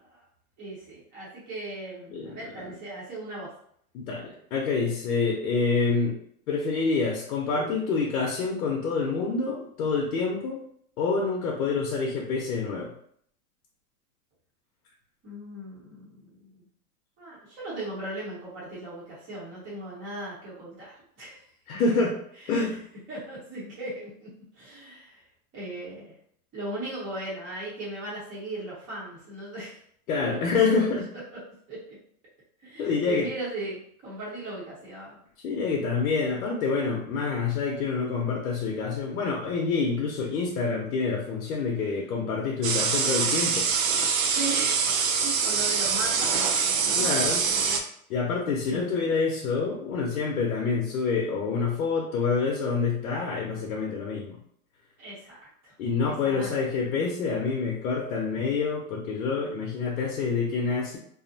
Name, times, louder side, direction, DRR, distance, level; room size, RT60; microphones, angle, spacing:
voice 1, 0.6-3.5 15.2-16.7 17.2-21.4 21.7-21.8 22.4-22.7 23.1-25.2 25.5-26.1 26.5-29.8 30.7-30.8 31.7-31.8 32.6-35.2 44.2-47.8 48.7-48.8 55.0-55.7 56.0-56.5, right 2 dB, 20° right, -9 dB, 0.6 m, -38 dB
voice 2, 3.9-6.2 6.5-10.6 11.0-12.9 21.7-22.2 22.5-22.8 30.1-31.0 32.8-33.3 35.4-43.7 46.9-47.4 48.1-54.4 55.8-61.0, left 4 dB, 75° left, -1 dB, 0.7 m, -27 dB
sound 1, 42.6-47.8, right 5 dB, 65° right, 0.6 m, -24 dB
2.5 x 2.0 x 2.6 m, 0.64 s
supercardioid pair, 155°, 43 cm